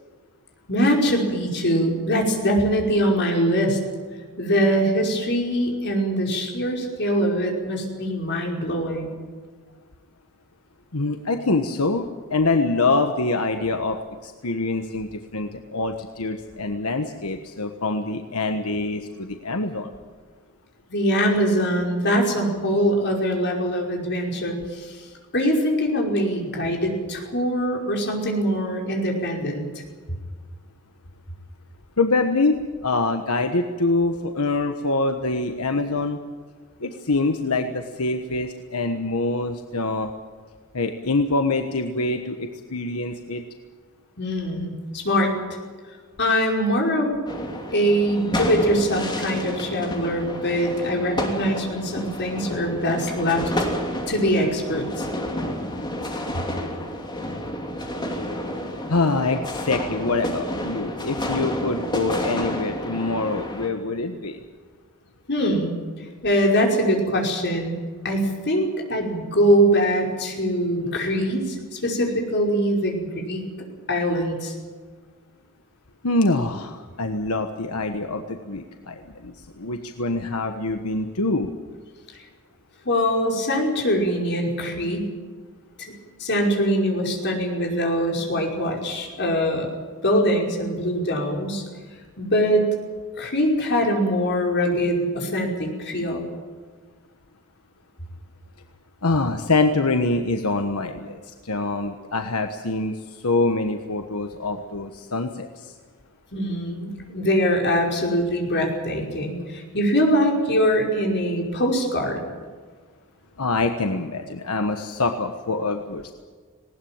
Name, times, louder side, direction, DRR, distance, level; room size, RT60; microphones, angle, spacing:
voice 1, 0.7-3.8 4.4-9.1 20.9-25.0 25.3-29.8 44.2-45.3 46.2-47.1 47.7-53.5 54.1-55.1 56.3-56.4 65.3-65.8 66.2-67.8 68.0-73.4 73.9-74.5 82.9-85.1 85.8-85.9 86.2-89.7 90.0-91.6 92.2-92.7 93.2-96.2 106.3-112.2, equal, 55° left, 0 dB, 5.3 m, -23 dB
voice 2, 10.9-19.9 32.0-36.2 36.8-40.1 40.7-43.4 58.9-64.4 76.0-81.5 99.0-105.7 113.4-116.1, left 3 dB, 85° left, 6 dB, 1.3 m, -25 dB
sound 1, 47.3-63.7, left 1 dB, 20° left, 3.0 m, -30 dB
19.5 x 19.0 x 8.9 m, 1.5 s
head